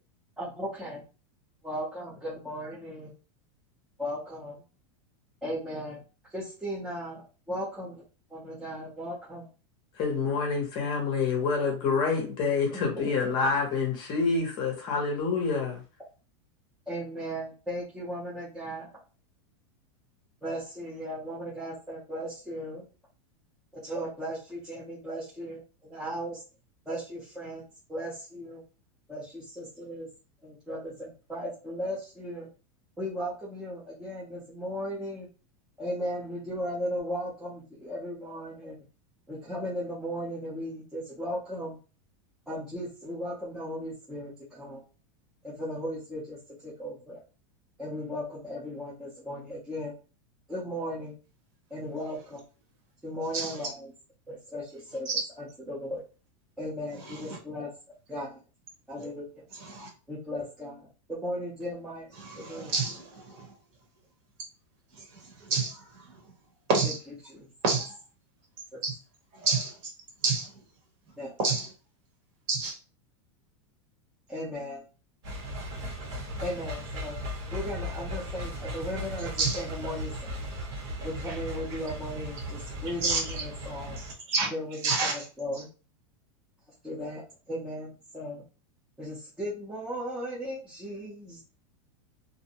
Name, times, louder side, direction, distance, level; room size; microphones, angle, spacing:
voice 1, 0.4-1.0 1.6-3.2 4.0-4.6 5.4-6.0 6.3-8.0 8.3-9.5 12.7-13.1 16.9-18.9 20.4-22.8 23.7-25.6 25.9-26.4 26.9-27.6 27.9-28.6 29.1-30.1 30.4-32.5 33.0-35.3 35.8-38.8 39.3-41.8 42.5-44.8 45.4-47.2 47.8-49.9 50.5-51.1 51.7-52.4 53.0-53.9 54.3-55.1 55.4-56.0 56.6-57.7 58.1-58.4 58.9-59.4 60.1-62.1 62.4-62.7 66.8-66.9 67.2-67.5 68.7-68.8 71.2-71.3 74.3-74.8 76.4-77.2 77.5-80.4 81.0-84.0 84.5-85.7 86.8-88.4 89.0-91.4, equal, 5° right, 0.6 m, -36 dB
voice 2, 10.0-15.8, left 4 dB, 30° left, 0.7 m, -27 dB
voice 3, 62.2-63.4 65.0-65.1 65.5-65.8 66.7-67.0 67.6-67.9 68.8-69.0 69.4-69.9 70.2-70.5 71.4-71.7 72.5-72.7 79.4-79.6 83.0-83.4 84.3-84.5 84.8-85.2, right 4 dB, 40° right, 1.0 m, -28 dB
sound 1, 75.2-84.1, equal, 60° right, 1.2 m, -37 dB
2.5 x 2.1 x 2.8 m
supercardioid pair, 165°, 16 cm